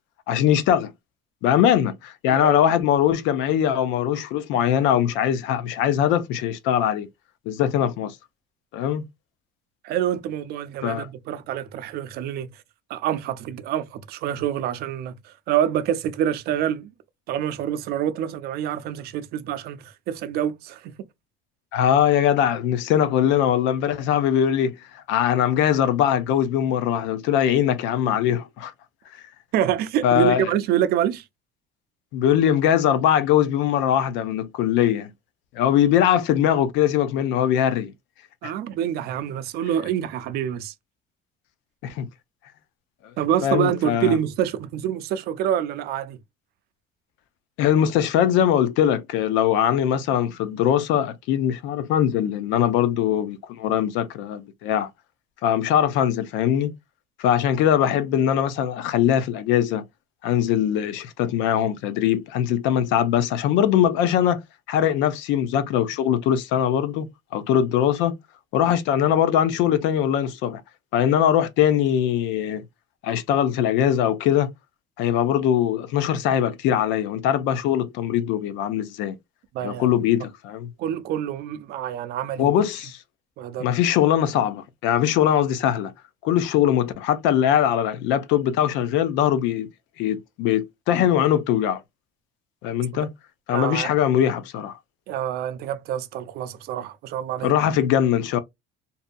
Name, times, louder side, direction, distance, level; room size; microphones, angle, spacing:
voice 1, 0.3-0.9 1.4-7.1 7.5-8.1 8.7-9.0 10.8-11.1 21.7-28.7 30.0-30.5 32.1-35.1 35.5-37.9 38.4-38.5 41.8-42.1 43.4-44.2 47.6-54.9 55.4-56.7 57.2-59.8 60.2-64.4 64.7-68.1 68.5-70.6 70.9-72.6 73.0-74.5 75.0-79.2 79.6-80.7 82.4-83.0 83.6-85.9 86.2-89.7 90.0-91.8 92.6-93.1 93.5-94.7 97.4-98.4, left 10 dB, 85° left, 0.5 m, -21 dB
voice 2, 2.3-2.6 9.8-12.5 12.9-16.9 17.3-20.9 29.5-31.2 38.4-40.7 43.2-46.2 79.5-79.9 80.8-82.5 83.4-83.7 92.9-93.0 93.5-93.9 95.1-97.5, right 10 dB, 60° right, 0.4 m, -26 dB
2.6 x 2.6 x 2.2 m
cardioid pair, 165°, 19 cm